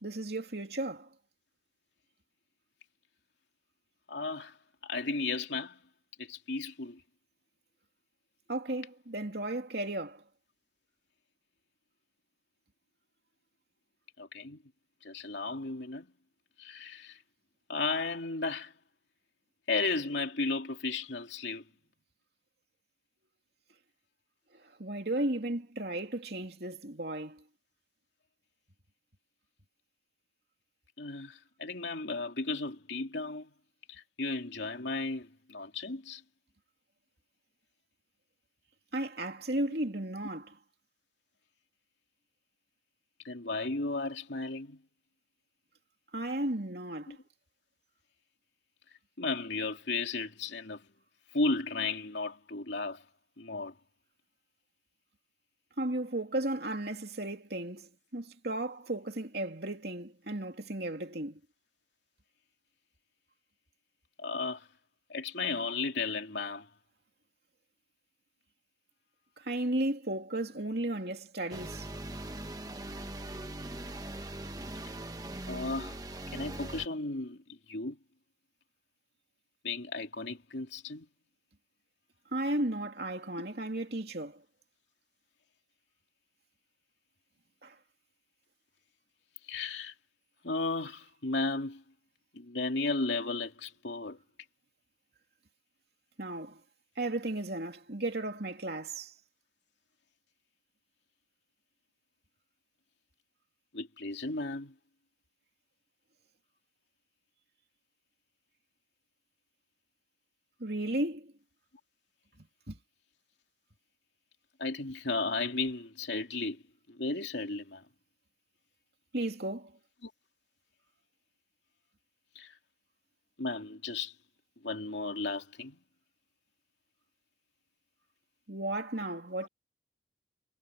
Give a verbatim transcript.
This is your future. Uh, I think yes, ma'am. It's peaceful. Okay, then draw your career. Okay, just allow me a minute. And here is my pillow professional sleeve. Why do I even try to change this boy? Uh, I think, ma'am, uh, because of deep down, you enjoy my nonsense. I absolutely do not. Then why you are smiling? I am not. Ma'am, your face is in a full trying not to laugh mode. How you focus on unnecessary things. Now stop focusing everything and noticing everything. Uh, it's my only talent, ma'am. Kindly focus only on your studies. Uh, can I focus on you being iconic instant? I am not iconic, I am your teacher. Uh, ma'am, Daniel level expert. Now, everything is enough. Get out of my class. With pleasure, ma'am. Really? I think, uh, I mean, sadly, very sadly, ma'am. Please go. Ma'am, just one more last thing. What now? What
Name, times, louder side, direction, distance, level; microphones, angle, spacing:
voice 1, 0.0-1.1 8.5-10.2 24.5-27.4 38.9-40.6 46.1-47.2 55.8-61.4 69.4-71.9 82.3-84.4 87.6-87.7 96.2-96.6 97.0-99.1 110.6-111.3 112.7-112.8 119.1-119.7 128.5-129.5, right 1 dB, 55° right, 3.0 m, -34 dB
voice 2, 4.1-4.6 4.8-5.8 6.2-7.0 14.2-14.6 15.0-16.1 16.6-17.2 17.7-18.7 19.7-21.6 31.0-33.5 33.9-36.2 43.2-44.8 47.1-47.2 49.2-50.8 51.3-53.0 53.4-53.7 64.2-64.7 65.1-66.7 75.5-76.0 76.3-78.0 79.6-81.1 89.5-89.9 90.4-91.8 92.3-94.2 103.7-104.7 114.6-116.6 116.9-117.8 120.0-120.1 122.3-122.5 123.4-124.1 124.6-125.8, left 3 dB, 70° left, 2.9 m, -34 dB
sound 1, 71.5-76.9, right 1 dB, 20° right, 1.4 m, -41 dB
head